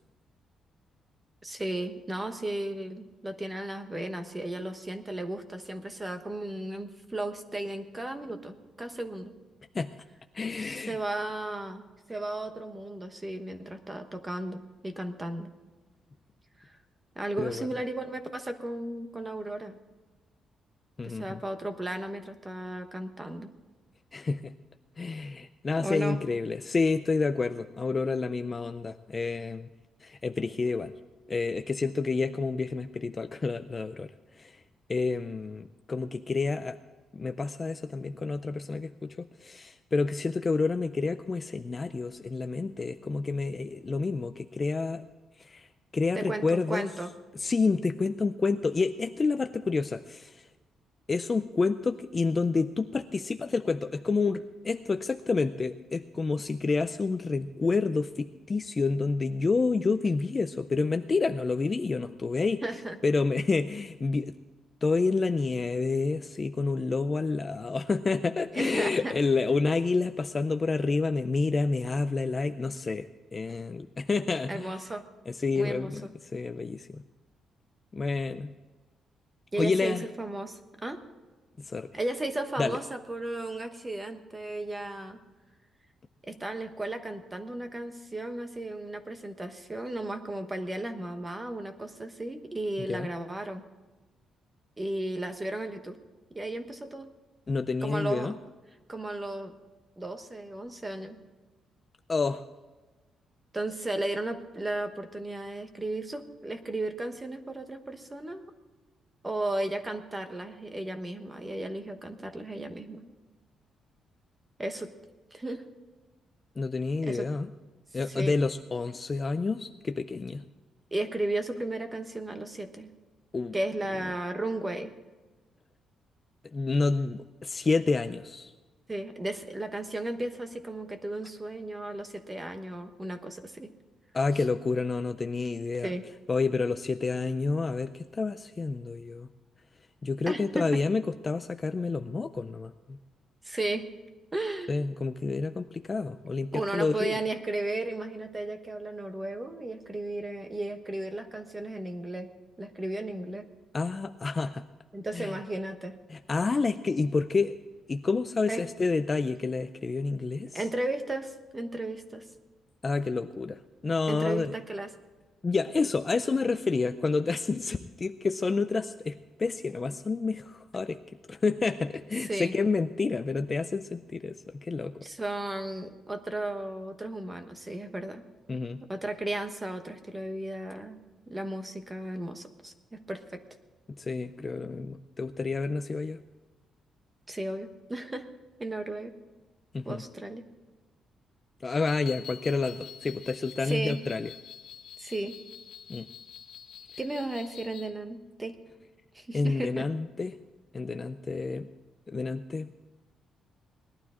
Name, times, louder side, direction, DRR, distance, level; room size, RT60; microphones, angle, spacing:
voice 1, 1.4-9.3 10.6-15.5 16.6-16.8 17.2-19.8 21.0-23.5 25.8-26.2 46.1-47.1 62.6-63.0 68.5-69.1 74.5-75.0 75.5-76.1 79.5-81.0 81.9-85.2 86.2-93.6 94.8-96.0 96.3-97.1 97.8-98.3 98.9-99.5 100.0-101.2 103.5-108.4 109.2-113.0 114.6-114.9 115.3-115.6 117.0-117.3 118.1-118.3 120.9-122.9 123.5-124.9 128.9-133.7 135.8-136.0 140.3-140.8 143.4-143.9 144.3-144.7 146.5-152.3 152.6-153.5 154.9-155.9 158.5-158.6 160.5-162.3 164.1-164.9 172.2-172.5 175.0-178.2 178.9-181.0 181.3-183.4 187.3-188.3 188.6-189.1 189.8-190.4 193.6-194.0 195.0-195.4 197.0-198.6 199.1-199.8, right 1 dB, 15° right, 8 dB, 1.0 m, -35 dB
voice 2, 10.3-11.0 17.4-17.7 21.0-21.4 24.1-24.5 25.0-29.7 30.0-30.9 31.3-34.6 34.9-36.8 37.1-45.1 45.4-45.7 45.9-46.9 47.3-50.5 51.1-62.6 63.0-64.4 64.8-74.8 75.3-77.0 77.9-78.6 79.6-80.0 81.6-81.9 82.6-82.8 92.9-93.1 97.5-98.3 102.1-102.5 116.6-117.5 117.9-120.5 123.3-123.5 126.5-128.5 134.1-135.9 136.3-139.3 140.0-143.0 144.7-147.2 153.7-154.7 155.1-155.4 156.1-157.6 157.9-160.6 162.8-164.5 165.4-171.0 171.3-175.1 178.5-178.8 183.9-186.2 189.7-190.0 191.6-194.3 195.9-196.1 199.3-200.4 200.7-201.7 202.1-202.7, left 4 dB, 25° left, 9 dB, 0.4 m, -29 dB
sound 1, 191.7-197.9, left 9 dB, 65° left, 2.2 m, -47 dB
19.5 x 12.0 x 3.7 m, 1.2 s
cardioid pair, 165°, 0 cm